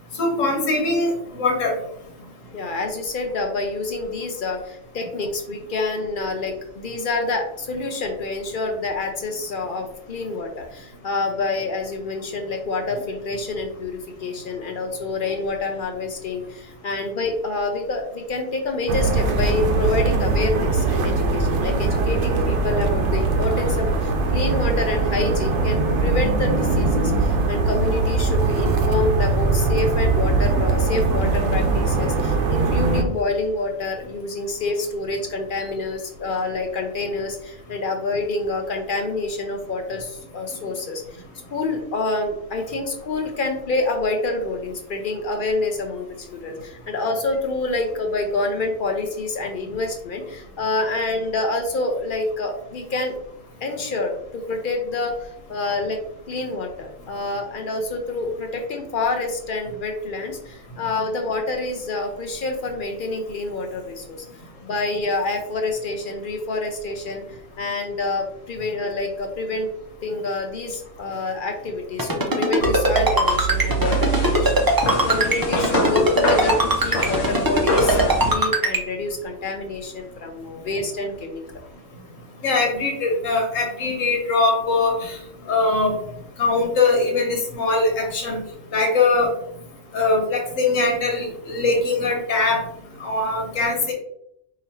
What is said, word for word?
So conserving water. Yeah, as you said, uh, by using these uh, techniques, we can uh, like these are the solution to ensure the access uh, of clean water. Uh, by as you mentioned, like water filtration and purification, and also rainwater harvesting, and by uh, we ca- we can take a major step by providing awareness and education, like educating people about the importance of clean water and hygiene can prevent the diseases, and communities should be informed about safe and water uh, safe water practices, including boiling water, using safe storage contaminers uh, like containers, and avoiding uh, contamination of water s- uh, sources. School, uh, I think, school can play a vital role in spreading awareness among the children, and also through like uh, by government policies and investment, uh, and uh, also like uh, we can ensure to protect the uh, like clean water, uh, and also through protecting forest and wetlands. Uh, the water is uh, crucial for maintaining clean water resource. By uh, afforestation, reforestation, and uh, prevent uh, like uh, preventing uh, these uh, activities to prevent the soil erosion and water pollution. Communities should work together to keep water bodies uh, clean and reduce contamination from uh, waste and chemical. Yeah, every d- uh, every day drop uh, uh, count uh, even a small action like uh, uh, flexing and uh, leaking a tap uh, can save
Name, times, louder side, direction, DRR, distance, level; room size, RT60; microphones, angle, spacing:
voice 1, 0.2-1.1 1.4-1.7 82.4-85.2 85.5-85.9 86.4-88.4 88.7-89.3 89.9-92.6 93.0-93.9, left 3 dB, 90° left, 2 dB, 1.4 m, -21 dB
voice 2, 2.5-41.0 41.5-53.1 53.6-56.0 56.3-64.3 64.6-69.7 70.0-81.4, left 3 dB, 55° left, 3 dB, 0.6 m, -27 dB
sound 1, 18.9-33.0, right 3 dB, 70° right, 0.9 m, -21 dB
Ringtone, 72.0-78.8, right 1 dB, 30° right, 0.4 m, -19 dB
sound 2, 72.6-78.4, right 1 dB, 70° left, 1.1 m, -25 dB
4.9 x 2.8 x 2.8 m, 0.75 s
omnidirectional pair, 1.3 m